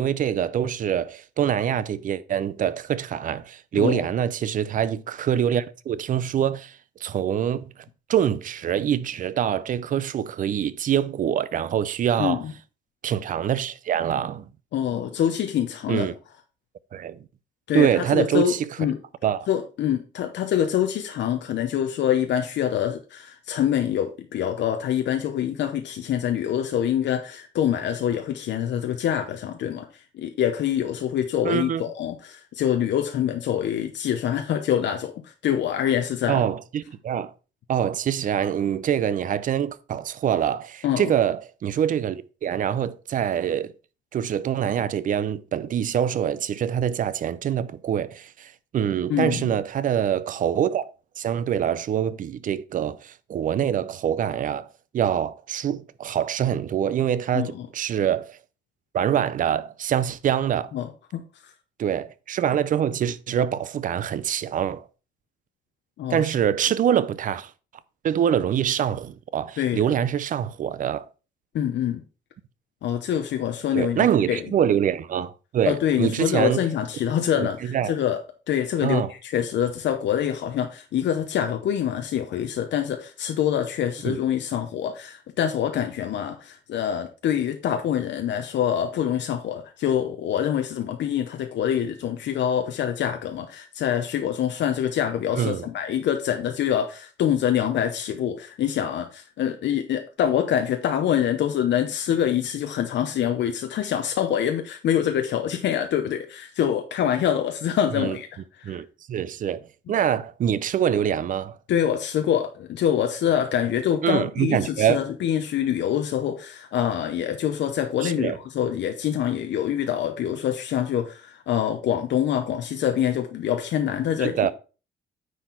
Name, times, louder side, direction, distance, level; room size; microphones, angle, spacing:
voice 1, 0.0-7.7 8.1-12.4 13.0-14.5 15.9-16.1 16.9-17.2 17.7-18.7 19.2-19.5 31.4-31.8 36.3-37.3 37.7-43.7 44.1-50.8 51.2-54.7 54.9-58.4 58.9-60.7 61.8-64.9 66.1-67.5 68.0-71.0 73.7-76.6 77.3-77.9 78.8-79.1 84.1-84.2 95.4-95.6 108.0-108.2 108.6-109.6 109.9-111.6 114.0-115.0 118.0-118.4 124.2-124.5, right 9 dB, 45° right, 0.5 m, -25 dB
voice 2, 12.2-12.5 14.7-16.1 17.7-19.0 19.5-36.4 40.8-41.1 49.1-49.5 57.3-57.7 60.7-61.5 66.0-66.2 69.6-69.9 71.5-72.0 72.8-74.4 75.7-78.2 78.5-108.8 109.9-110.0 111.7-124.5, left 9 dB, 70° left, 0.8 m, -25 dB
9.4 x 4.3 x 4.4 m
cardioid pair, 160°, 19 cm